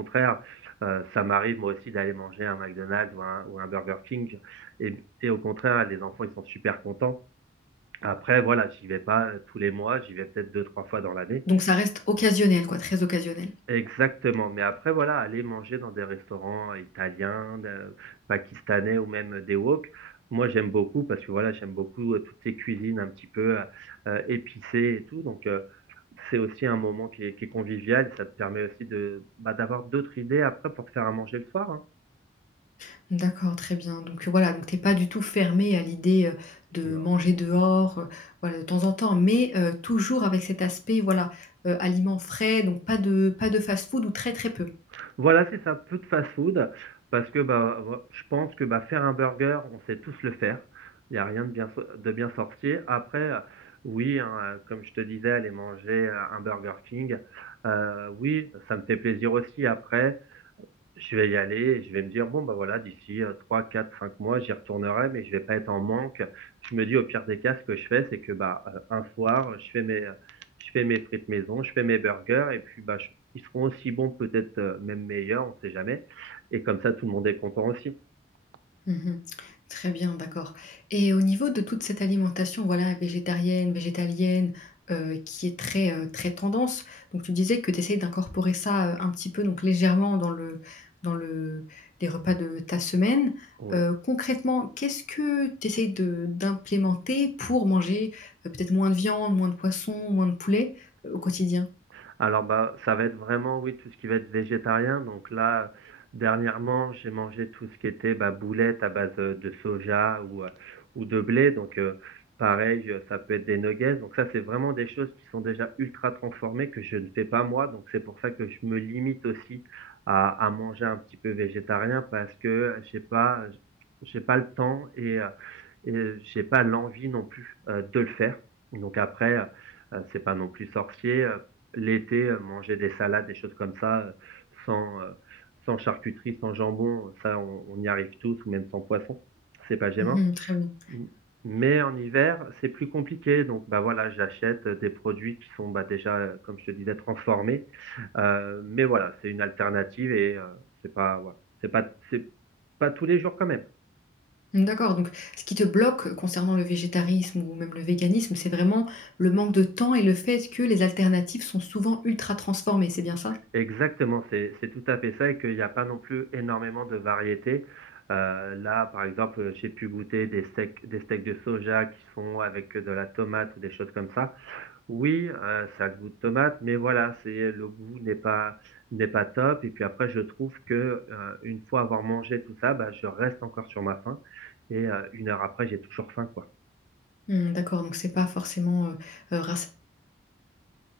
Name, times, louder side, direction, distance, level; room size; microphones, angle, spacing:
voice 1, 0.0-7.1 8.0-11.4 13.7-25.6 26.2-31.8 36.8-37.1 44.9-60.1 61.0-70.1 70.6-73.1 73.5-77.9 93.6-93.8 101.9-103.7 104.0-123.6 124.0-128.4 128.7-131.4 131.7-135.4 135.7-139.0 139.6-140.5 140.9-141.1 141.4-150.6 151.0-151.3 151.6-152.2 152.8-153.6 163.5-171.9 172.2-178.5 178.9-186.4, right 6 dB, 90° right, 0.3 m, -28 dB
voice 2, 11.5-13.5 32.8-44.7 78.9-100.7 101.0-101.7 140.0-141.0 154.5-163.4 187.3-189.7, left 3 dB, 45° left, 0.5 m, -26 dB
3.7 x 2.8 x 2.4 m
head